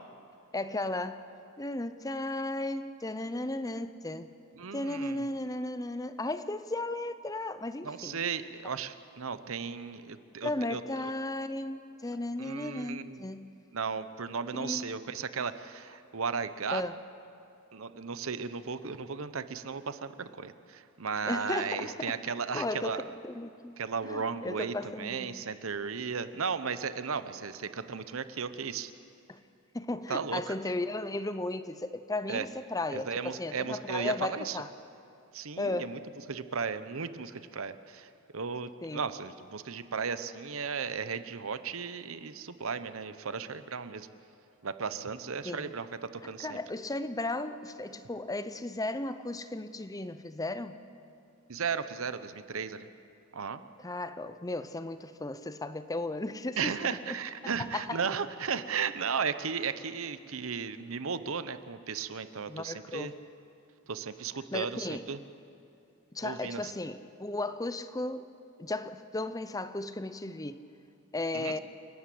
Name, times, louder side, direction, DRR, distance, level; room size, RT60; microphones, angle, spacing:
voice 1, 0.5-1.2 1.6-4.3 4.7-8.2 10.4-13.5 14.5-14.9 16.7-17.0 21.2-22.2 22.5-23.8 24.0-25.4 29.3-29.4 29.7-34.7 35.6-35.9 38.8-39.1 45.4-45.7 46.4-50.8 53.8-56.7 57.1-57.2 57.6-58.0 62.5-63.2 64.5-65.0 66.1-68.3 68.6-70.6 71.1-71.6, left 2 dB, 15° left, 12 dB, 0.6 m, -35 dB
voice 2, 4.6-5.3 7.8-11.1 12.4-13.2 13.7-16.8 17.7-23.1 23.8-28.9 30.1-30.5 32.3-32.5 32.9-34.6 35.3-36.0 36.3-44.1 44.6-46.6 51.5-52.9 53.3-53.6 56.6-63.1 63.9-65.2 66.2-66.7 71.3-71.5, right 5 dB, 70° right, 12 dB, 0.8 m, -35 dB
29.0 x 12.5 x 8.5 m, 2.7 s
head